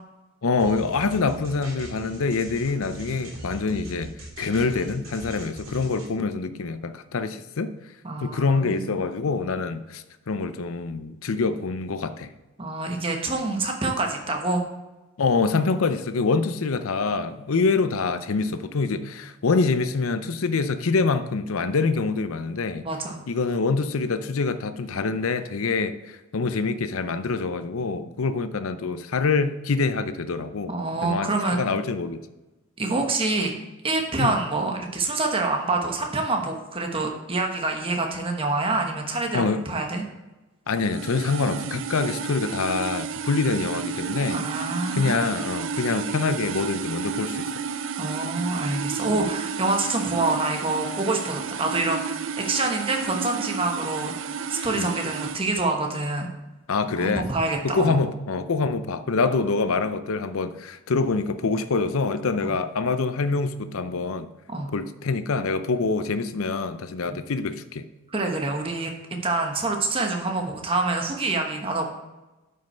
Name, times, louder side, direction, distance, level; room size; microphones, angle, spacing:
voice 1, 0.4-7.7 8.2-12.3 15.2-22.9 23.3-26.0 26.3-30.7 31.0-32.2 34.2-34.3 39.3-39.6 40.7-44.4 44.9-47.6 49.1-49.3 54.7-54.9 56.7-57.3 57.6-64.3 64.7-67.8, left 4 dB, 80° left, 0.6 m, -25 dB
sound 1, 0.6-6.1, right 1 dB, 80° right, 2.7 m, -40 dB
voice 2, 8.0-9.0 12.6-14.6 22.8-23.2 30.7-31.6 32.8-33.5 33.8-40.0 44.3-45.2 48.0-56.3 57.0-58.0 62.4-62.6 64.5-64.7 67.1-67.2 68.1-71.9, right 3 dB, 25° right, 1.1 m, -26 dB
sound 2, 40.7-55.4, right 6 dB, 60° right, 0.5 m, -31 dB
9.2 x 5.6 x 4.3 m
head